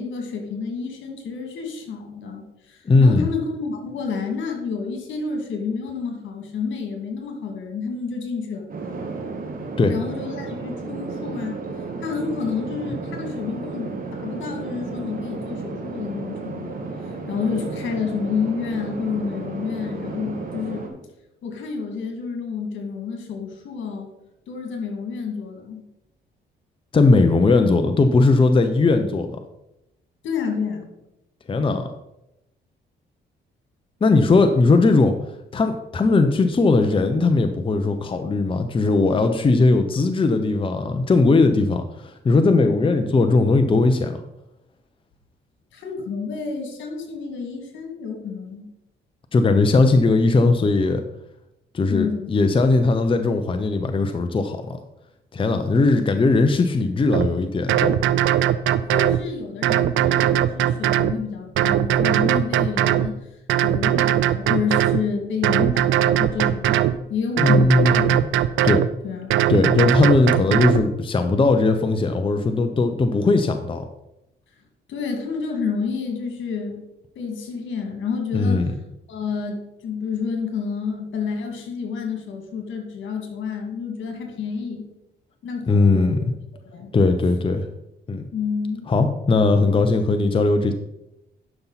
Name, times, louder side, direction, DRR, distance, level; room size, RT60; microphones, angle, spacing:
voice 1, 0.0-8.7 9.9-11.6 12.0-20.8 21.4-24.1 24.5-25.8 30.2-30.8 45.7-48.7 51.9-52.3 58.8-63.2 63.6-66.8 67.1-68.0 69.0-69.4 74.9-76.8 77.2-78.7 79.1-84.9 85.4-86.2 86.6-86.9 88.3-88.9, left 5 dB, 70° left, 3 dB, 2.2 m, -29 dB
voice 2, 2.9-3.3 9.8-9.9 26.9-29.3 31.5-31.9 34.0-35.1 35.5-44.2 49.3-51.0 51.7-54.8 55.3-58.0 67.4-68.3 68.6-68.8 69.5-73.8 78.3-78.7 85.7-86.2 86.9-87.7 88.1-88.3 88.9-90.7, left 3 dB, 25° left, 7 dB, 0.7 m, -18 dB
sound 1, 8.7-20.9, right 3 dB, 45° right, 1.9 m, -33 dB
sound 2, 57.1-57.3 57.7-59.2 59.6-61.1 61.6-63.1 63.5-65.0 65.4-66.9 67.4-68.9 69.3-70.8, right 12 dB, 80° right, 0.5 m, -19 dB
11.0 x 5.6 x 4.1 m, 0.88 s
cardioid pair, 90°, 20 cm